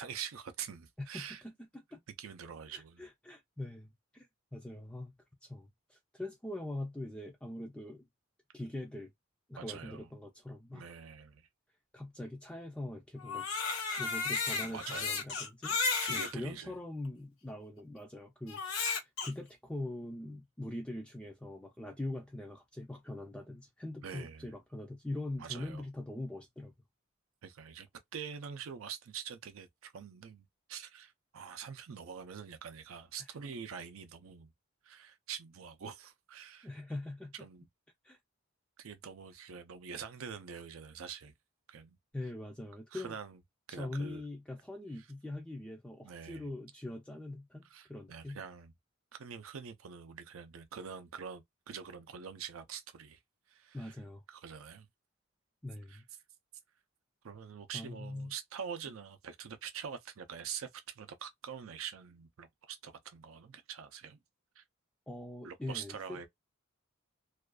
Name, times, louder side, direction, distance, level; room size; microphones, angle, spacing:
voice 1, 0.0-1.4 2.2-3.1 9.6-10.1 10.7-11.5 14.6-15.2 16.0-16.8 24.0-24.5 25.4-25.8 27.4-34.5 34.8-36.7 37.3-37.7 38.8-41.3 41.7-42.0 42.9-43.4 43.7-44.2 45.0-45.1 46.0-46.5 47.7-48.7 49.1-53.2 53.5-54.0 54.3-54.9 55.9-56.0 57.2-64.2 64.6-64.7 65.4-66.3, right 7 dB, 80° right, 0.5 m, -45 dB
voice 2, 1.0-2.0 2.7-5.1 5.4-8.1 8.5-9.1 9.5-10.8 11.9-13.5 14.0-15.8 16.1-26.7 36.6-37.3 38.0-38.2 42.1-43.2 43.7-48.4 53.7-54.2 55.6-56.1 57.7-58.3 65.1-66.3, left 1 dB, 5° left, 0.4 m, -42 dB
Crying sobbing, 13.2-16.3 17.0-17.1 18.5-19.3, left 4 dB, 75° left, 0.8 m, -33 dB
2.4 x 2.3 x 2.3 m
head